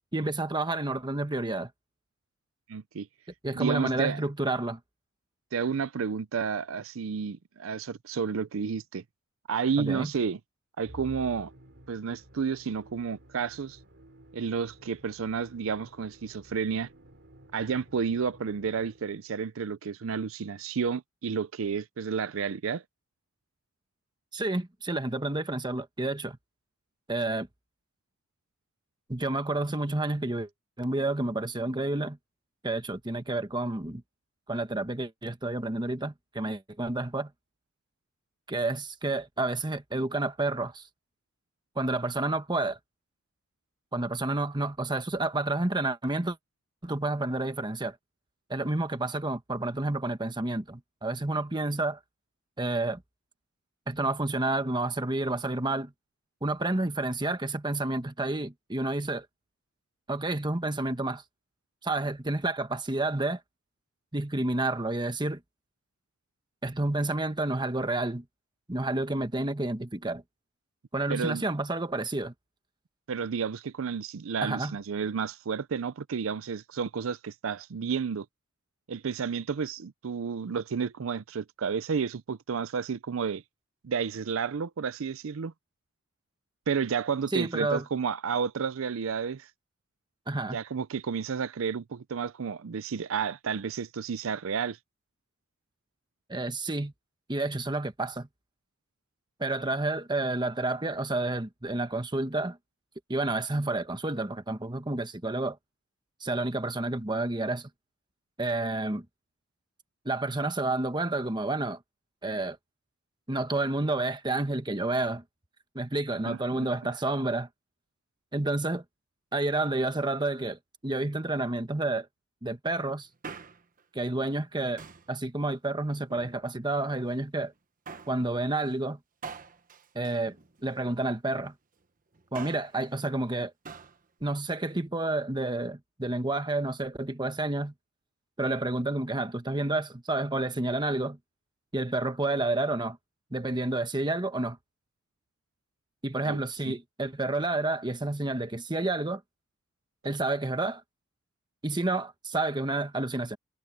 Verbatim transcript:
y empiezas a trabajar en orden de prioridad. Ok. Y es como la Digamos, manera de te, estructurarlo. te hago una pregunta así ah, so- sobre lo que dijiste. Ahí, no Ok. sé, hay como, pues no estudios, sino como casos en los que personas, digamos, con esquizofrenia hayan podido aprender a diferenciar entre lo que es una alucinación y lo que es, pues, la realidad. Sí, sí, la gente aprende a diferenciarlo. Y de hecho, eh, yo me acuerdo hace muchos años que yo vi un video que me pareció increíble, que de hecho tiene que ver con, con la terapia que yo estoy aprendiendo ahorita, que me di cuenta después, que es que a veces educan a perros cuando la persona no puede, cuando la persona no, no, o sea, eso a, a través de entrenamiento tú puedes aprender a diferenciar. Es lo mismo que pasa con, por ponerte un ejemplo, con el pensamiento. A veces uno piensa, eh, esto no va a funcionar, no va a servir, va a salir mal. Uno aprende a diferenciar que ese pensamiento está ahí y uno dice, ok, esto es un pensamiento más. ¿Sabes? Tienes la capacidad de discriminarlo y de decir, esto es un pensamiento, no es algo real, no es algo que me tiene que identificar. Con la Pero, alucinación pasa algo parecido. pero digamos que con la, aluci- la Ajá. alucinación es más fuerte, ¿no? Porque digamos es- son cosas que estás viendo. El pensamiento, pues tú lo tienes como dentro de tu cabeza y es un poquito más fácil como de, de aislarlo, por así decirlo. Pero ya cuando te Sí, enfrentas pero, como a, a otras realidades, ya ajá. como que comienzas a creer un poquito más como decir, ah, tal vez esto sí sea real. Eh, sí, y de hecho eso es lo que pasa. Pero a través de eh, la terapia, o sea, de- de- en la consulta, y bueno, a veces fuera de consulta, porque tampoco es como que el psicólogo sea la única persona que pueda guiar eso. Eh, la persona se va dando cuenta de como, bueno, eh, no todo el mundo ve este ángel que yo veo. Me explico, no todo el mundo ve esta sombra. Entonces, ahí era donde yo hace rato de que yo he visto entrenamientos de, de perros, que hay dueños que, así como hay perros, no sé, para discapacitados, hay dueños que cuando ven algo, eh, le preguntan al perro, como mira, hay, o sea, como que no sé qué tipo de, de, de lenguaje, no sé qué tipo de señas, pero le preguntan como que, ah, tú estás viendo eso, ¿sabes? O le señalan algo y el perro puede ladrar o no, dependiendo de si hay algo o no. Y por ejemplo, Ok. si el perro ladra y esa es la señal de que sí hay algo, él sabe que es verdad. Y si no, sabe que es una alucinación.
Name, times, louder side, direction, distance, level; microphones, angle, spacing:
voice 1, 0.1-1.7 3.4-4.8 9.8-10.1 24.3-26.4 27.1-27.5 29.1-30.5 30.8-32.2 32.6-34.0 34.5-37.3 38.5-40.8 41.7-42.8 43.9-46.4 46.8-47.9 48.5-52.0 52.6-53.0 53.9-55.9 56.4-59.3 60.1-61.2 61.8-63.4 64.1-65.4 66.6-68.2 68.7-70.2 70.9-72.3 74.4-74.8 87.3-87.8 90.3-90.6 96.3-96.9 97.3-98.3 99.4-102.6 103.1-105.6 106.2-107.7 108.4-109.0 110.0-111.8 112.2-112.6 113.3-115.2 115.7-117.5 118.3-118.8 119.3-122.1 122.4-123.1 123.9-124.8 125.1-127.5 128.1-129.0 129.9-130.3 130.6-131.5 132.3-133.5 134.2-137.7 138.4-141.2 141.7-143.0 143.3-144.6 146.0-149.2 150.0-150.8 151.6-153.4, right 2 dB, 20° right, 1.3 m, -30 dB
voice 2, 2.7-3.1 3.5-4.2 5.5-9.0 9.5-10.4 10.8-11.5 11.9-13.8 14.3-16.9 17.5-22.8 71.1-71.4 73.1-78.3 78.9-83.4 83.8-85.5 86.7-89.5 90.5-94.8 116.2-116.7 146.2-146.4 146.7-146.8, right 6 dB, 75° right, 0.5 m, -31 dB
Musical instrument, 10.8-19.4, right 1 dB, 60° right, 3.1 m, -53 dB
Male speech man speaking, 123.0-123.8 124.8-125.2 126.0-126.8 127.9-128.2 129.2-130.9 132.1-132.8 133.7-134.0 134.3-134.4, right 5 dB, 40° right, 1.1 m, -44 dB
head